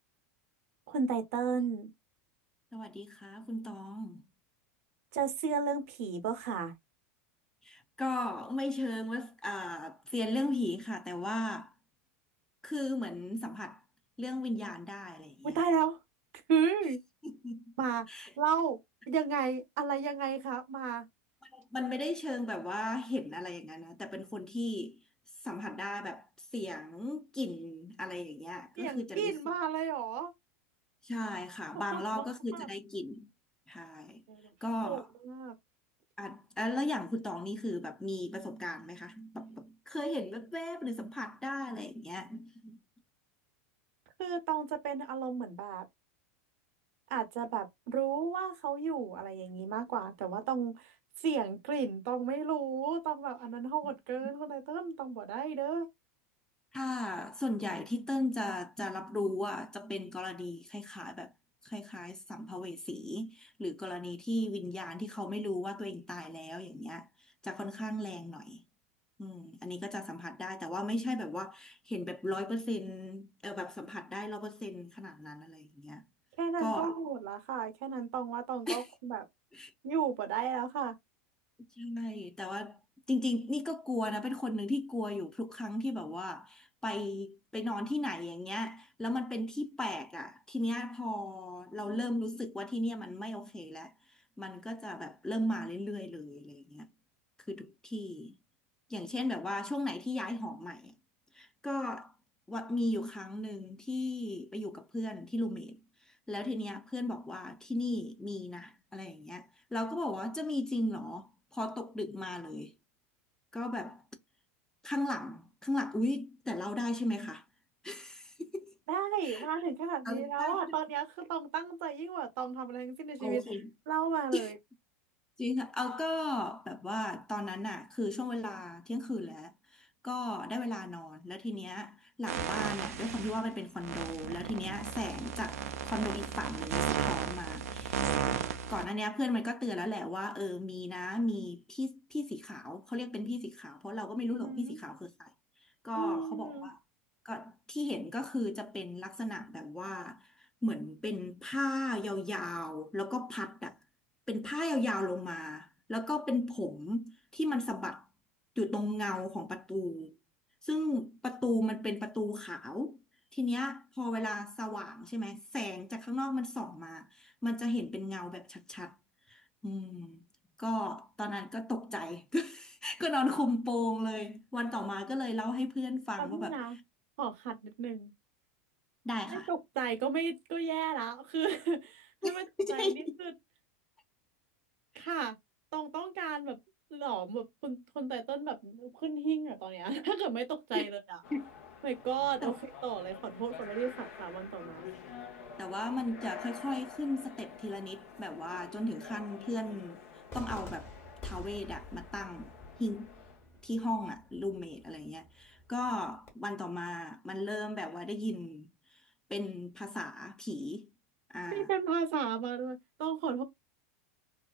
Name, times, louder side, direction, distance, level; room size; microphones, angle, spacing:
voice 1, 0.9-1.9 5.1-6.7 15.4-16.0 16.5-17.0 17.8-18.1 18.4-18.8 19.1-21.0 28.8-30.3 31.9-32.2 32.5-32.7 34.3-34.5 34.8-35.6 44.2-45.8 47.1-55.9 76.4-79.2 79.8-81.0 118.9-123.4 123.9-124.6 144.3-144.8 145.9-146.7 176.2-176.8 177.2-178.1 179.3-182.4 182.7-183.3 184.9-185.4 185.7-186.6 186.9-191.2 191.8-194.9 211.5-213.4, right 6 dB, 65° right, 0.7 m, -34 dB
voice 2, 2.7-4.3 7.6-11.7 12.6-13.8 14.2-15.6 17.2-17.7 18.1-18.3 21.5-25.0 25.4-26.3 26.5-29.3 31.0-33.3 33.7-34.2 34.6-35.1 36.2-42.8 56.7-61.3 61.6-67.1 67.4-68.6 69.2-76.0 76.6-76.9 78.7-78.8 79.5-79.7 81.8-82.8 83.1-93.9 94.4-96.9 97.5-98.3 98.9-100.9 101.4-102.1 102.5-105.8 106.3-112.7 113.5-114.0 114.8-117.4 117.8-118.7 119.2-119.5 120.0-120.6 123.2-123.7 124.3-124.5 125.4-138.1 138.7-145.3 145.8-146.8 147.2-150.3 150.6-153.8 154.3-158.1 158.6-160.1 160.6-163.0 163.3-169.0 169.3-170.2 170.6-176.6 179.0-179.5 182.2-183.2 185.0-185.1 190.7-190.9 191.3-191.5 192.4-192.6 195.6-200.0 200.3-200.9 201.2-203.1 203.6-208.7 209.3-210.9 211.3-211.7, left 1 dB, 10° left, 0.4 m, -36 dB
sound 1, 132.3-133.4 133.8-138.8, right 8 dB, 90° right, 0.4 m, -35 dB
sound 2, 191.2-203.4, left 7 dB, 75° left, 0.7 m, -48 dB
Cheering / Fireworks, 200.3-206.3, left 2 dB, 30° left, 1.0 m, -49 dB
2.6 x 2.2 x 2.2 m
hypercardioid pair, 105°, 8 cm